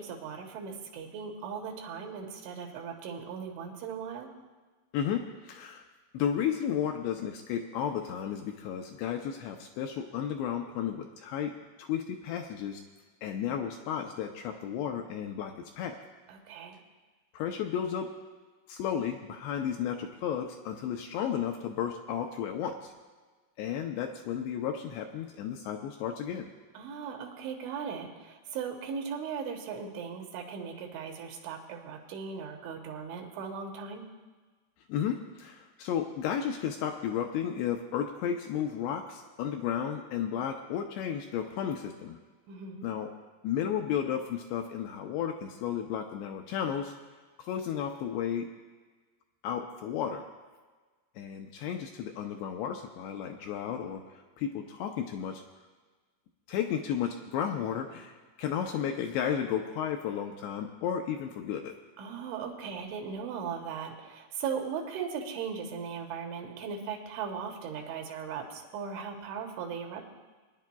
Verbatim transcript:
of water from escaping all the time instead of erupting only once in a while? hmm The reason water doesn't escape all the time is because geysers have special underground plumbing with tight, twisty passages and narrow spots that trap the water and block its path. Okay. Pressure builds up slowly behind these natural plugs until it's strong enough to burst all through at once. And that's when the eruption happens and the cycle starts again. Ah, okay, got it. So, can you tell me, are there certain things that can make a geyser stop erupting or go dormant for a long time? hmm So, geysers can stop erupting if earthquakes move rocks underground and block or change their plumbing system. Hmm. Now, mineral buildup from stuff in the hot water can slowly block the narrow channels, closing off the way out for water. And changes to the underground water supply, like drought or people talking too much, taking too much groundwater, can also make a geyser go quiet for a long time or even for good. Oh, okay, I didn't know all of that. So, what kinds of changes in the environment can affect how often a geyser erupts or how powerful they erupt?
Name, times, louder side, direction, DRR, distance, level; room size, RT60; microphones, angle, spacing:
voice 1, 0.0-4.3 16.3-16.8 26.8-34.0 42.5-42.9 62.0-70.0, right 6 dB, 85° right, 2 dB, 3.7 m, -38 dB
voice 2, 4.9-5.8 6.1-11.5 11.8-12.8 13.2-16.0 17.3-18.1 18.7-22.9 23.6-26.5 34.9-42.2 42.8-43.1 43.4-46.9 47.4-48.5 49.4-50.3 51.2-54.0 54.4-55.4 56.5-58.1 58.4-61.7, left 8 dB, 80° left, 3 dB, 2.6 m, -33 dB
24.0 x 10.5 x 2.3 m, 1.3 s
omnidirectional pair, 5.4 m